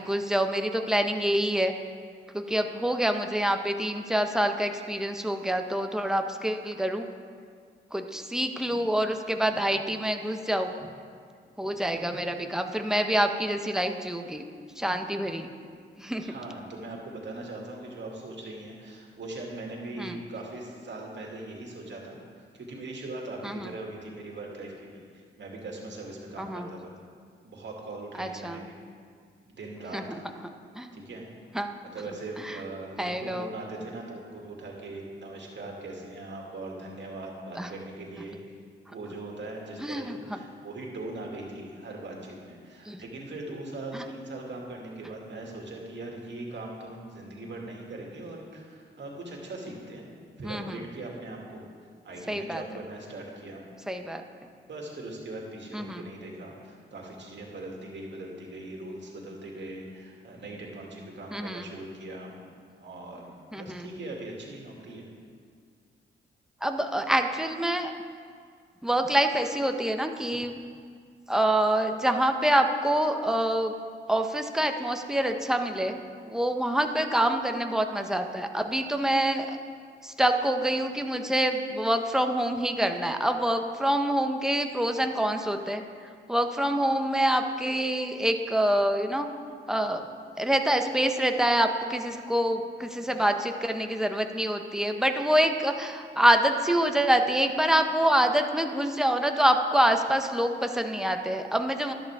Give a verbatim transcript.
घुस जाओ। मेरी तो प्लानिंग यही है, क्योंकि अब हो गया मुझे यहाँ पे तीन चार साल का एक्सपीरियंस हो गया, तो थोड़ा अपस्किल करूँ, कुछ सीख लूँ और उसके बाद आईटी में घुस जाऊँ, हो जाएगा मेरा भी काम। फिर मैं भी आपकी जैसी लाइफ जीऊँगी, शांति भरी। हाँ, तो मैं आपको बताना चाहता हूँ कि जो आप सोच रही हैं वो शायद मैंने भी हम्म काफ़ी साल पहले यही सोचा था, क्योंकि मेरी शुरुआत आपकी हम्म तरह हुई थी मेरी वर्क लाइफ की भी। मैं भी कस्टमर सर्विस में काम करता हाँ। था, बहुत कॉल उठाई है अच्छा। मैंने भी, दिन रात, ठीक है। मतलब ऐसे अ, आई जब नो। फ़ोन आते थे ना तो वो उठा के नमस्कार कैसे हैं आप और धन्यवाद बात करने के लिए, वो जो होता है जज्बाती, वही टोन आ गई थी हर बातचीत में। लेकिन फिर दो साल तीन साल काम करने के बाद मैं सोचा कि यार ये काम तो हम ज़िंदगी भर नहीं करेंगे और अ, कुछ अच्छा सीखते हैं। फिर हम्म अपग्रेड किया अपने आप को, आईटी सही में बात जॉब है, करना स्टार्ट किया। सही बात है। बस फिर उसके बाद पीछे मुड़ के हम्म नहीं देखा। काफ़ी चीज़ें बदलती गई बदलती गई रूल्स बदलते गए, अ, नई टेक्नोलॉजी पे काम करना हम्म शुरू किया और बस हम्म ठीक है, अभी अच्छी नौकरी है। अब एक्चुअल में वर्क लाइफ ऐसी होती है ना कि अ, जहाँ पे आपको ऑफिस का एटमॉस्फेयर अच्छा मिले, वो वहाँ पे काम करने बहुत मजा आता है। अभी तो मैं स्टक हो गई हूँ कि मुझे वर्क फ्रॉम होम ही करना है। अब वर्क फ्रॉम होम के प्रोज एंड कॉन्स होते हैं। वर्क फ्रॉम होम में आपके एक यू नो रहता है, स्पेस रहता है, आपको किसी को किसी से बातचीत करने की जरूरत नहीं होती है, बट वो एक आदत सी हो जाती है। एक बार आप वो आदत में घुस जाओ ना तो आपको आसपास लोग पसंद नहीं आते हैं। अब मैं जब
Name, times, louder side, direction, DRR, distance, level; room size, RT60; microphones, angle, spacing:
voice 1, 0.0-1.7 2.3-7.1 7.9-10.9 11.6-14.4 14.8-15.5 16.0-16.3 20.0-20.2 23.4-23.7 26.4-26.7 28.1-28.6 29.9-30.0 30.7-31.0 31.5-31.7 32.4-32.6 33.0-33.5 37.6-37.7 39.8-40.1 42.8-43.0 43.9-44.0 50.4-50.8 52.3-52.6 53.9-54.5 55.7-56.0 61.3-61.7 63.5-63.9 66.6-68.0 68.8-70.5 71.3-73.7 74.1-79.6 80.0-85.8 86.3-89.3 89.7-90.0 90.4-101.9, right 1 dB, 5° right, 5 dB, 1.0 m, -26 dB
voice 2, 16.2-27.0 27.4-28.8 29.5-30.2 30.9-31.3 31.9-38.4 38.9-50.1 50.4-51.6 52.0-53.7 54.7-62.3 62.8-65.1, right 2 dB, 60° right, -1 dB, 2.5 m, -40 dB
12.5 x 11.0 x 3.6 m, 2.1 s
cardioid pair, 60°, 21 cm